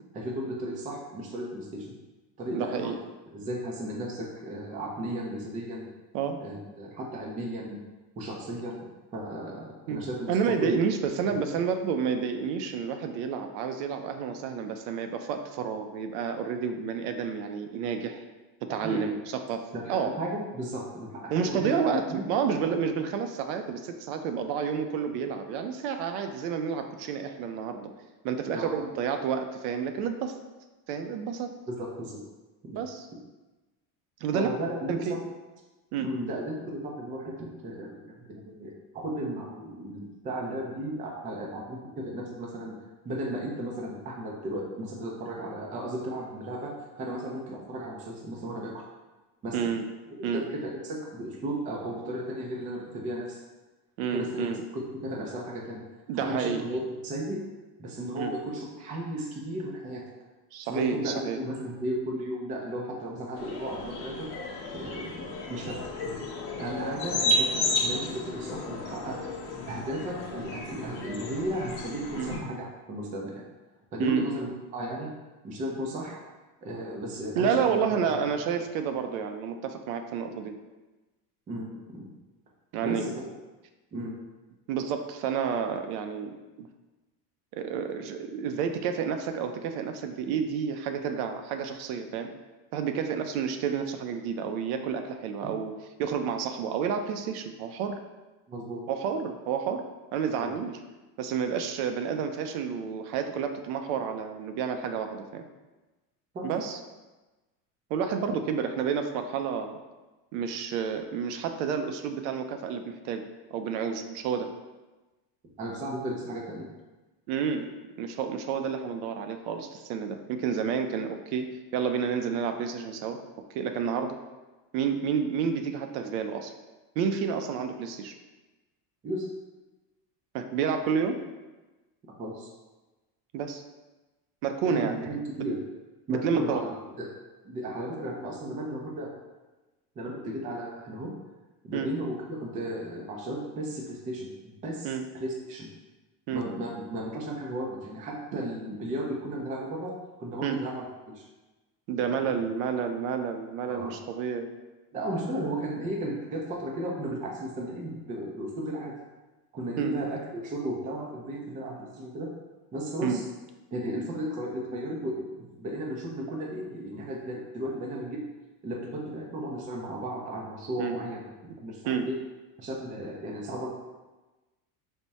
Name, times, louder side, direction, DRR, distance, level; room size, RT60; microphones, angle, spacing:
voice 1, 0.1-1.9 2.4-2.9 3.3-5.9 6.4-7.8 8.2-8.8 9.1-10.8 18.8-19.0 19.7-22.2 28.5-28.8 31.7-32.2 32.6-32.8 34.3-35.2 36.0-42.7 43.0-46.7 47.0-48.8 49.4-49.7 50.2-53.4 54.1-55.8 56.1-57.4 57.8-60.0 60.7-64.3 64.7-65.9 66.6-69.3 69.7-73.4 73.9-75.1 75.4-76.3 76.6-78.2 81.5-82.1 82.8-83.3 83.9-84.1 95.4-95.5 98.5-98.8 100.4-100.5 106.3-106.7 115.6-116.7 129.0-129.3 132.2-132.5 134.6-135.6 136.1-136.6 137.0-137.1 137.4-139.1 140.0-141.1 141.6-145.7 146.3-149.9 150.2-151.3 152.2-152.4 153.7-154.0 154.9-158.9 159.5-162.3 162.7-163.2 163.7-168.2 168.6-171.2 171.6-172.1 172.6-173.7, right 1 dB, 20° right, -1 dB, 0.3 m, -35 dB
voice 2, 2.5-2.9 6.1-6.4 9.9-18.2 18.6-19.6 19.9-20.1 21.3-27.9 28.2-30.4 30.9-31.5 32.7-33.1 34.2-34.5 34.9-35.2 35.9-36.1 49.5-49.9 50.2-50.4 54.0-54.6 56.1-56.6 58.2-58.3 60.5-61.4 72.1-72.4 74.0-74.3 77.4-80.5 82.7-83.1 84.7-86.7 87.5-92.3 92.7-95.7 96.0-98.0 98.9-99.8 100.1-100.7 101.2-105.4 106.4-106.8 107.9-109.8 110.3-113.2 113.5-114.5 117.3-117.7 118.0-123.2 123.5-124.2 124.7-126.5 127.0-128.1 130.3-131.2 133.3-133.6 134.4-135.1 136.1-136.6 141.7-141.9 144.8-145.0 146.3-146.5 150.4-150.6 151.9-154.5 159.8-160.0 163.0-163.2 170.8-171.0 171.8-172.1, right 7 dB, 75° right, 6 dB, 0.5 m, -30 dB
sound 1, 63.4-72.4, left 1 dB, 70° left, 0.8 m, -32 dB
3.5 x 2.1 x 4.0 m, 1.1 s
cardioid pair, 140°, 46 cm